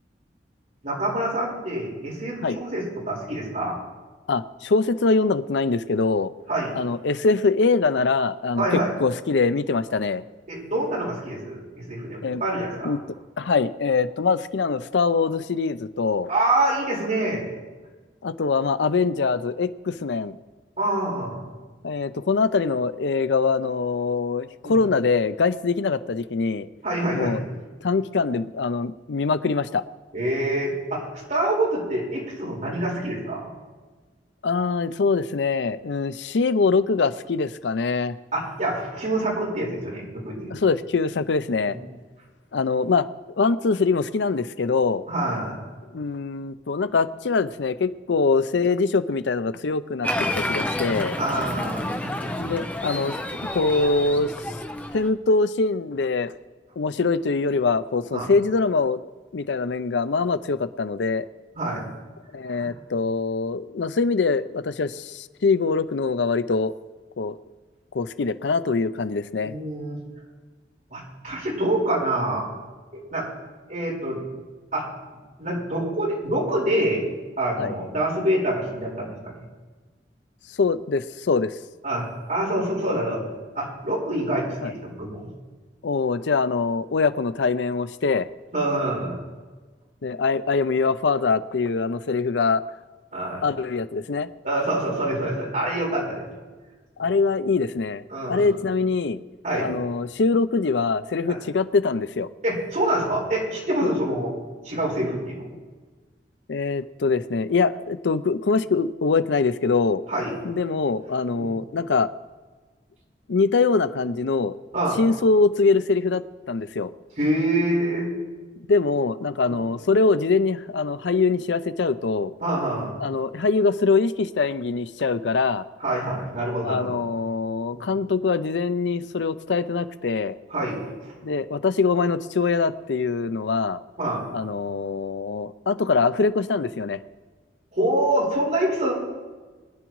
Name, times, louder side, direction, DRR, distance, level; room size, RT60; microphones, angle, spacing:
voice 1, 0.8-3.8 6.5-6.7 8.6-8.9 10.5-12.9 16.3-17.4 20.8-21.4 24.6-24.8 26.8-27.4 30.1-31.0 31.3-33.5 38.3-40.5 41.6-41.8 45.1-45.6 51.2-52.4 58.1-58.3 61.5-61.9 62.5-62.7 69.4-70.0 70.9-72.4 72.9-73.3 73.7-74.2 74.7-74.8 75.4-77.1 77.4-79.4 81.8-83.2 83.5-85.3 88.5-89.2 93.1-93.4 94.4-96.2 97.0-97.1 98.1-98.6 99.4-99.7 102.4-104.3 104.6-105.4 110.1-110.3 111.3-111.5 114.7-115.0 117.2-118.1 119.4-119.6 122.4-123.0 125.8-127.0 127.7-127.8 130.5-131.1 134.0-134.3 137.7-138.9, right 1 dB, 45° right, -4 dB, 4.6 m, -26 dB
voice 2, 4.3-6.3 6.7-10.2 12.2-12.4 12.8-13.0 13.4-16.3 18.2-20.4 21.8-26.7 27.1-27.4 27.8-29.8 34.4-38.2 40.5-41.8 42.5-43.1 43.4-45.1 45.9-50.1 50.3-51.2 52.4-53.2 53.5-54.3 54.9-56.3 56.8-59.0 59.3-61.3 62.3-66.7 67.2-67.4 67.9-69.5 77.6-77.7 80.6-81.6 84.6-84.7 85.8-88.3 90.0-92.6 93.4-94.3 97.0-98.0 98.3-99.2 99.6-102.3 103.8-103.9 106.5-110.0 110.4-112.1 113.3-114.6 115.0-116.2 116.5-116.9 118.7-122.3 123.0-125.6 126.6-130.4 131.2-133.8 134.3-137.0, left 4 dB, 85° left, 13 dB, 0.5 m, -23 dB
Applause, 50.0-55.1, left 1 dB, 10° left, 0.7 m, -29 dB
23.5 x 10.5 x 3.1 m, 1.3 s
head